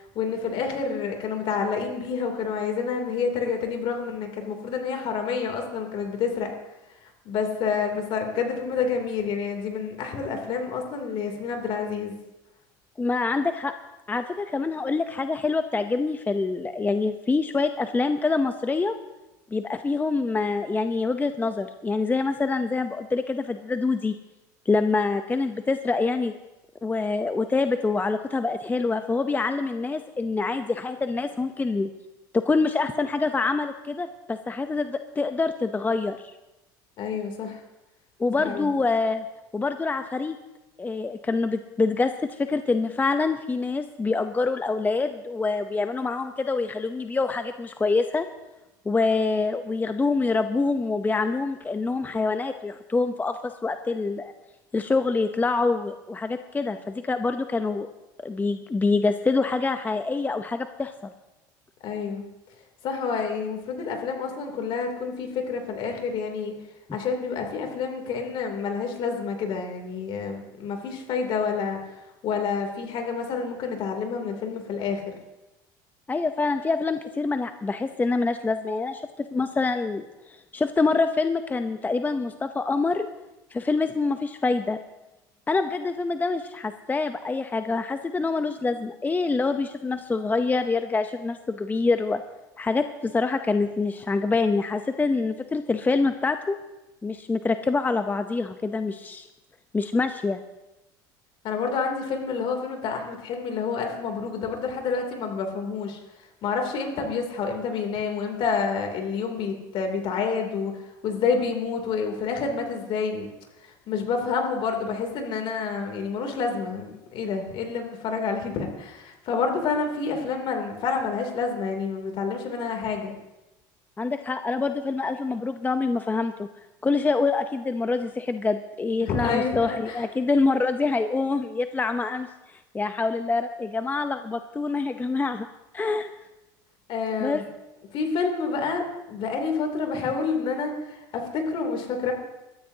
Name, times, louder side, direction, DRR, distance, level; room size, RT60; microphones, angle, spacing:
voice 1, 0.0-6.5 7.2-12.2 37.0-37.6 38.4-38.7 61.8-62.2 62.8-66.5 66.9-71.8 72.2-75.2 101.4-106.0 106.4-110.7 111.0-113.3 113.9-123.1 129.0-130.0 136.9-137.4 137.9-142.1, left 5 dB, 55° left, 3 dB, 3.0 m, -28 dB
voice 2, 13.0-13.7 14.1-18.9 19.5-24.1 24.7-26.3 26.8-31.9 32.3-36.3 38.2-39.2 39.5-40.4 40.8-48.3 48.9-54.3 54.7-57.9 58.2-61.1 76.1-83.1 83.5-84.8 85.5-92.2 92.6-96.6 97.0-99.3 99.7-100.4 124.0-126.5 126.8-135.5 135.7-136.1 137.2-137.4, left 3 dB, 15° left, 8 dB, 0.7 m, -26 dB
22.0 x 13.5 x 2.8 m, 1.0 s
supercardioid pair, 85°, 10 cm